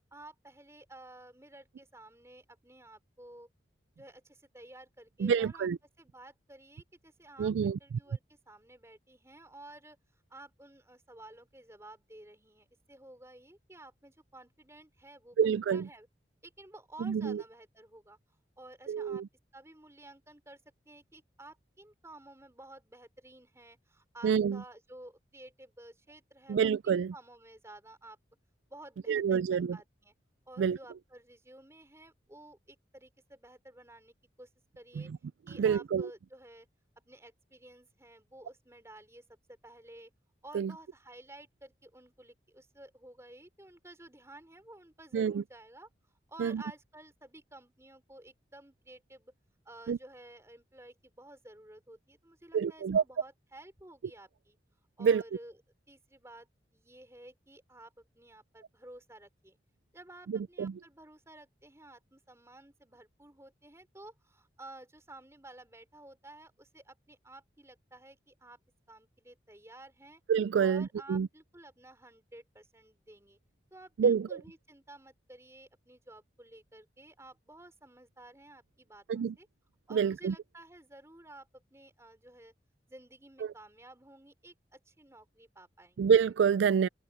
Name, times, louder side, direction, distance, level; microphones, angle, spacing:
voice 1, 0.1-3.5 4.0-5.7 6.0-10.0 10.3-15.4 15.7-16.1 16.4-18.2 18.6-19.2 19.5-28.2 28.7-30.1 30.5-34.5 34.8-35.1 35.5-36.7 37.0-40.1 40.4-49.3 49.6-54.6 55.0-55.6 55.9-59.6 59.9-68.6 68.9-70.2 70.6-73.4 73.7-79.5 79.9-82.5 82.9-86.1, right 1 dB, 15° right, 4.7 m, -53 dB
voice 2, 5.2-5.8 7.4-7.8 15.4-15.9 17.0-17.4 18.9-19.3 24.2-24.6 26.5-27.1 29.1-29.8 30.6-30.8 35.0-35.2 35.6-36.1 40.5-40.7 45.1-45.4 46.4-46.6 49.9-50.0 52.5-53.0 55.0-55.2 60.3-60.7 70.3-71.3 74.0-74.4 79.1-79.3 79.9-80.3 83.4-83.5 86.0-86.9, right 7 dB, 80° right, 0.3 m, -27 dB
head